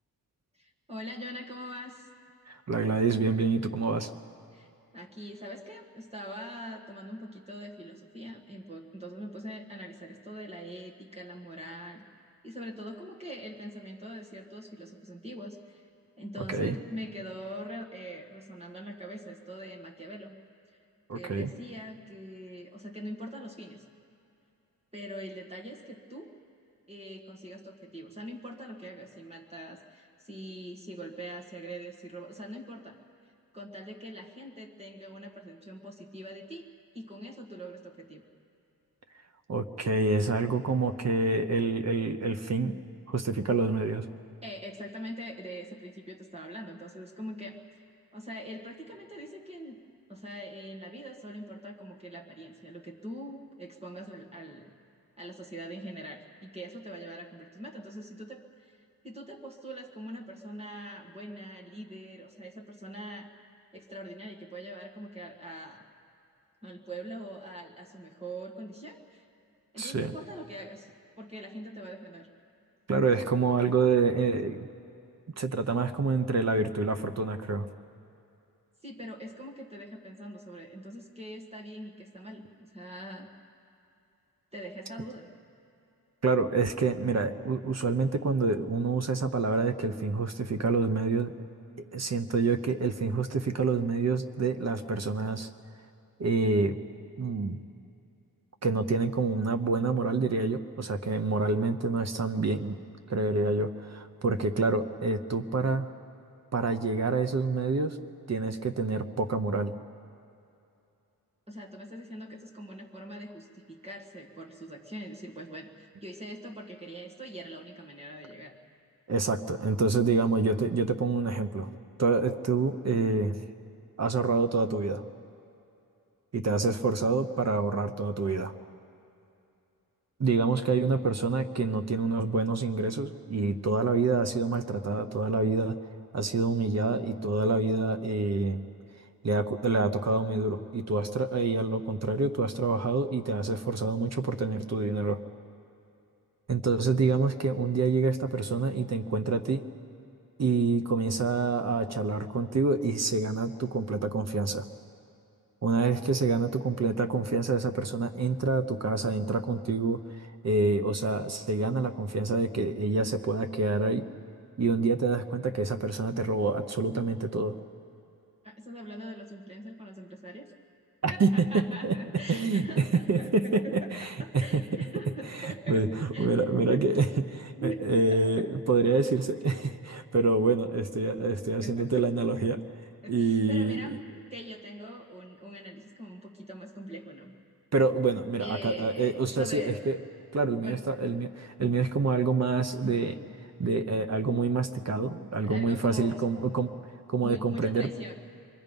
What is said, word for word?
Hola, Jonah, ¿cómo vas? Hola Gladys, bien, bien, ¿y tú cómo vas? Aquí, ¿sabes qué? Estaba tomando un poquito de filosofía, y po- entonces me puse a analizar esto de la ética, la moral y sobre todo como que el pensamiento de ciertos filósofos antiguos. Ok, Entonces me quedó re- eh, resonando en la cabeza esto de Maquiavelo, que ok, él decía que, o sea, que no importan los fines, pero el detalle es que tú eh, consigas tu objetivo. O sea, no importa lo que hagas, si matas, si, si golpeas, si agredes, si robas, o sea, no importa, con tal de que la gente tenga una percepción positiva de ti y con eso tú logres tu objetivo. ok, es algo como que el, el, el fin justifica los medios. Eh, exactamente de ese principio te estaba hablando. Entonces es como que, o sea, él prácticamente dice que, en- o sea, en la vida solo importa como que la apariencia, lo que tú expongas al, al- a la sociedad en general y que eso te va a llevar a cumplir tus metas. Entonces, si tú te, si tú te postulas como una persona buena, líder, o sea, esa persona extraordinaria que puede llevar como que a, a- al pueblo a, a su mejor condición, entonces no Sí, importa lo que hagas, porque la gente te va a defender. claro, es como algo de... eh, se trata más como entre la virtud y la fortuna, creo. Sí, pero es como que te deja pensando sobre, entonces, ¿qué está bien y qué está mal? O sea, te deja esa duda. Claro, es que, mira, u- usualmente cuando uno usa esa palabra de que el fin justifica los medios, eh, siento yo que el fin justifica los medios de las personas eh, mm, que no tienen como una buena moral, diría yo, o sea, que moralmente no están bien, creería yo, porque claro, eh, tú para, para llegar a esos medios tienes que tener poca moral. O sea, tú me estás diciendo que eso es como una forma de justificarse por sus acciones, decir, pues bueno, yo hice esto porque quería esto y era la única manera de llegar. Exacto, entonces digamos, yo te, yo te pongo un ejemplo. Tú, eh, tú, eh, has ahorrado toda tu vida y te has esforzado para ahorrar toda tu vida. Digamos que hay una persona que no tiene unos buenos ingresos y toda la vida ha sido maltratada, toda la vida ha sido humillada y toda la vida eh, le ha, cu- le ha tocado muy duro. Y tú has tra- y a lo contrario, tú has trabajado y te has esforzado mucho por tener tu dinero. Entonces, digamos que un día llega esta persona y te encuentra a ti y comienza a charlar contigo y se gana tu completa confianza. Una vez que se gana tu completa confianza, esa persona entra a tu casa, entra contigo, eh, o sea, se gana la confianza de que ella se pueda quedar ahí y un día te das cuenta que esa persona te robó absolutamente todo. Ah, ¿estás hablando de los influencers con los empresarios? Pues, mira, mira que eh, eh, podría decirse, pero bueno, estoy, estoy haciéndote la analogía Pero mira y... que yo tengo un, un análisis como un poquito más complejo, ¿no? Pero bueno, mira, acá, ah, eh, Eh, o sea, sí, es sobre, que, claro, el mío está, el mío, el mío es como algo más de, de eh, algo muy masticado, algo muy algo fácil como, com- com- como de muy, mucha comprender. tradición.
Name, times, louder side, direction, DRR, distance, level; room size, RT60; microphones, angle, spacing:
voice 1, 0.6-2.1 4.5-12.0 12.4-15.9 16.2-20.4 21.1-23.8 24.9-26.3 26.9-33.0 33.5-36.7 36.9-38.2 44.4-47.6 48.1-49.8 50.1-54.7 55.2-58.8 59.0-63.3 63.7-65.8 66.6-69.3 69.7-70.9 71.2-72.3 78.8-83.3 84.5-85.4 111.5-118.5 168.4-170.5 171.1-173.9 174.2-176.3 176.7-176.8 177.5-178.5 181.6-182.0 183.0-184.0 184.3-187.3 188.4-189.8 190.6-190.8 192.8-193.0 193.6-193.7 195.4-196.2 197.2-198.1, equal, 15° right, 0 dB, 1.8 m, -43 dB
voice 2, 2.5-4.1 16.5-16.7 21.1-21.5 39.5-42.7 43.1-44.1 69.8-70.1 72.9-74.7 75.4-77.7 86.2-91.3 91.9-95.5 96.2-96.8 97.2-97.6 98.6-102.8 103.1-105.9 106.5-108.0 108.3-109.7 119.1-121.7 122.0-123.3 124.0-125.0 126.3-128.5 130.2-135.8 136.1-138.6 139.2-145.2 146.5-149.6 150.4-154.6 155.6-164.0 164.6-167.6 171.0-171.5 171.8-172.0 172.3-174.6 175.3-182.6 183.1-184.0 187.7-190.0 190.3-193.1 193.6-196.7 197.1-197.9, right 3 dB, 45° right, 8 dB, 0.8 m, -27 dB
26.0 x 23.5 x 5.3 m, 2.7 s
wide cardioid pair, 170°, 38 cm